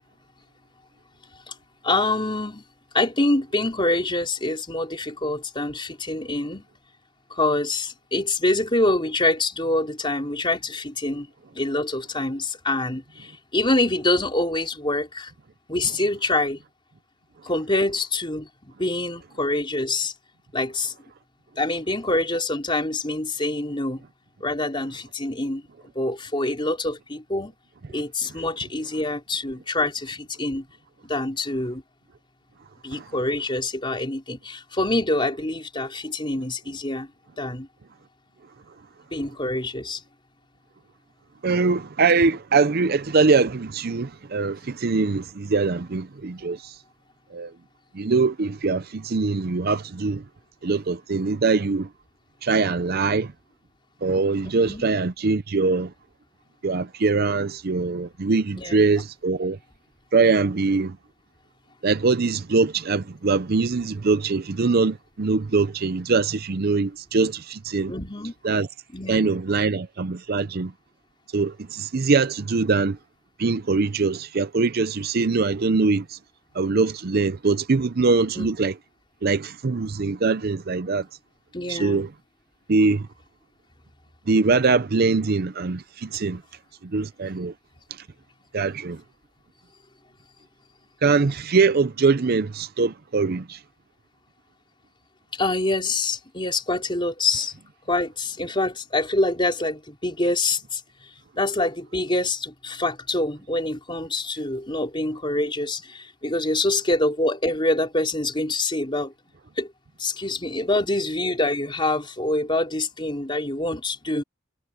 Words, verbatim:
Um, I think being courageous is more difficult than fitting in because it's basically what we try to do all the time. We try to fit in a lot of times, and even if it doesn't always work, we still try compared to being courageous. Like, s- I mean, being courageous sometimes means saying no rather than fitting in. But for a lot of people, it's much easier to try to fit in than to be courageous about anything. For me, though, I believe that fitting in is easier than being courageous. Um, I agree. I totally agree with you. Um, fitting in is easier than being courageous. Um, you know, if you are fitting in, you have to do a lot of things. Either you try and lie, or you just try and change your your appearance, your the way you Yes. dress, or try and be like all these blockchain. I've, we have been using this blockchain. If you do not know blockchain, you do as if you know it just to fit in. Mm-hmm. That's Yeah. kind of line and camouflaging. So it is easier to do than being courageous. If you are courageous, you say, no, I don't know it. I would love to learn. But people do not want to look like like fools in gatherings like that. Yeah. So they they rather blend in and fit in to those kind of gathering. Can fear of judgment stop courage? Uh yes, yes, quite a lot. Quite. In fact, I feel like that's like the biggest that's like the biggest factor when it comes to not being courageous because you're so scared of what every other person is going to say about excuse me, about this view that you have or about this thing that you want to do.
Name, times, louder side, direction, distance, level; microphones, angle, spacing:
voice 1, 1.8-2.6 2.9-6.7 7.3-11.3 11.5-15.3 15.7-16.6 17.4-20.1 20.5-20.9 21.6-24.0 24.4-25.6 25.9-27.5 27.9-30.7 31.0-31.8 32.8-37.1 37.4-37.7 39.1-40.0 54.6-54.8 58.6-58.8 67.9-68.3 68.9-69.3 78.4-78.5 81.5-82.1 95.3-97.5 97.9-100.8 101.4-109.1 109.6-109.7 110.0-114.2, left 2 dB, 25° left, 4.8 m, -25 dB
voice 2, 41.4-46.8 47.3-47.5 47.9-50.3 50.6-51.9 52.4-53.3 54.0-55.9 56.6-59.6 60.1-61.0 61.8-67.9 68.4-68.7 69.1-70.7 71.3-73.0 73.4-76.2 76.5-78.8 79.2-81.1 81.7-82.1 82.7-83.1 84.3-86.4 86.8-87.5 87.9-88.1 88.5-89.0 91.0-93.6, right 4 dB, 45° right, 0.5 m, -22 dB
head